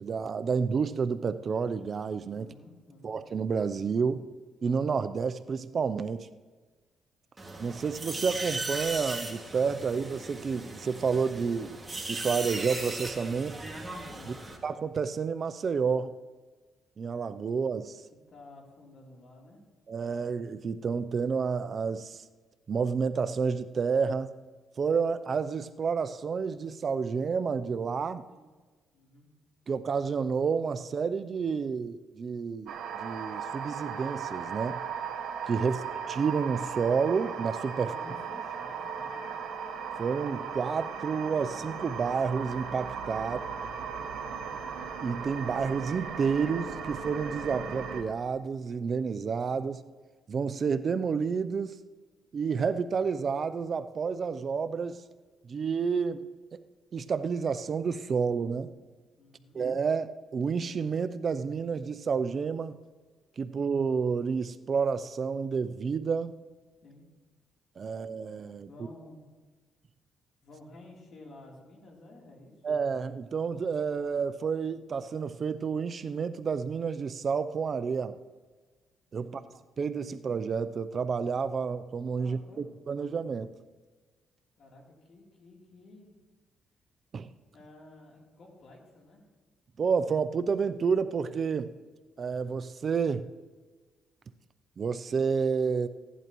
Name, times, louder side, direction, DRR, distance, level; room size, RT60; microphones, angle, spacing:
voice 1, 0.0-2.5 3.0-4.2 4.6-6.3 7.6-11.8 12.1-13.6 14.6-16.1 17.0-18.0 19.9-22.2 22.7-24.3 24.8-28.2 29.7-34.8 35.5-35.8 36.1-37.9 40.0-43.4 45.0-49.8 50.3-51.8 52.3-55.0 55.4-56.6 56.9-58.7 59.5-62.8 63.4-66.4 67.8-68.7 72.6-78.2 79.1-79.4 79.8-83.5 87.1-87.3 89.8-91.7 92.2-93.3 94.8-95.9, right 5 dB, 45° right, 12 dB, 0.5 m, -30 dB
voice 2, 2.3-3.2 14.1-14.5 18.3-19.6 28.3-28.5 28.9-29.2 37.7-39.3 43.1-44.5 58.8-59.6 66.8-67.1 68.7-69.2 70.4-72.5 79.1-79.5 82.2-82.7 84.6-86.1 87.5-89.3, left 2 dB, 60° left, -2 dB, 3.3 m, -52 dB
sound 1, 7.4-14.6, right 2 dB, 15° right, 2.1 m, -38 dB
sound 2, 32.7-48.0, right 6 dB, 80° right, 1.2 m, -37 dB
16.0 x 11.0 x 3.0 m, 1.3 s
cardioid pair, 90°, 0 cm